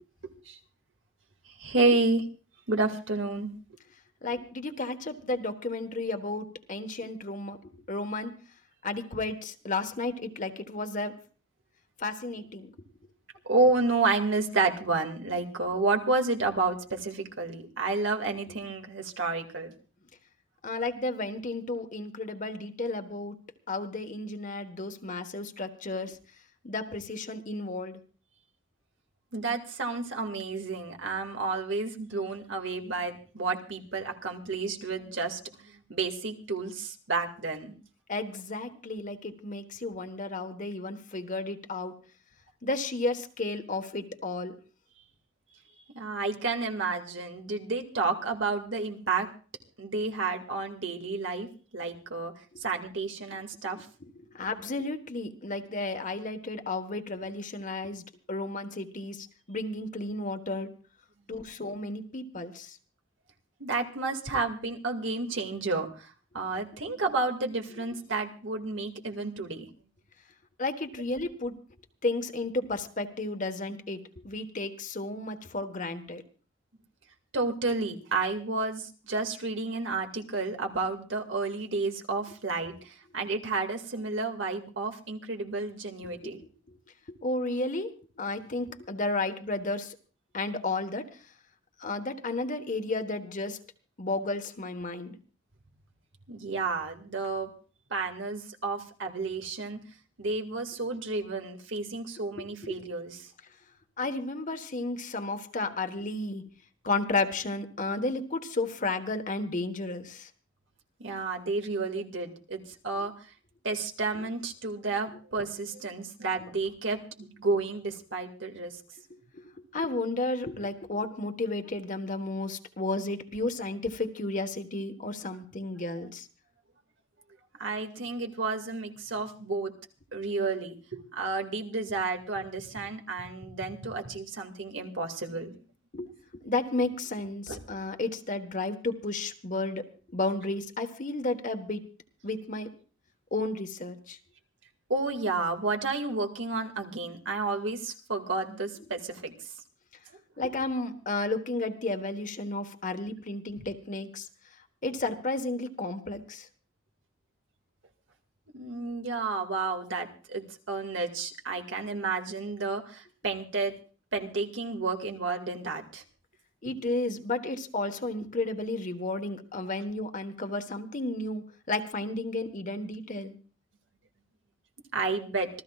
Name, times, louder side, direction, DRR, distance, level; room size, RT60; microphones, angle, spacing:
voice 1, 1.5-2.2 2.7-3.5 13.4-19.7 29.3-37.7 45.5-49.3 49.8-51.5 51.7-52.3 52.6-53.9 63.6-69.7 77.3-86.4 96.3-97.5 97.9-99.8 100.2-103.3 111.0-113.1 113.6-118.8 127.6-129.7 130.1-135.6 137.5-137.6 144.9-149.5 158.5-163.7 164.1-166.0 174.9-175.5, right 3 dB, 80° right, 4 dB, 2.1 m, -31 dB
voice 2, 4.2-8.3 8.8-11.1 12.0-12.7 20.6-23.3 23.7-26.2 26.6-28.0 38.1-42.0 42.6-44.5 52.5-52.6 54.0-60.7 61.3-62.8 70.6-71.5 72.0-76.2 86.0-86.1 86.7-86.8 87.1-89.9 90.3-91.1 91.8-93.6 94.0-95.2 102.4-102.8 104.0-106.5 106.8-110.3 112.9-113.1 119.1-119.4 119.7-126.3 135.9-141.8 142.2-142.7 143.3-144.2 150.4-154.3 154.8-156.5 166.6-173.3, left 2 dB, 40° left, 7 dB, 1.3 m, -33 dB
26.0 x 15.5 x 2.4 m, 0.39 s
head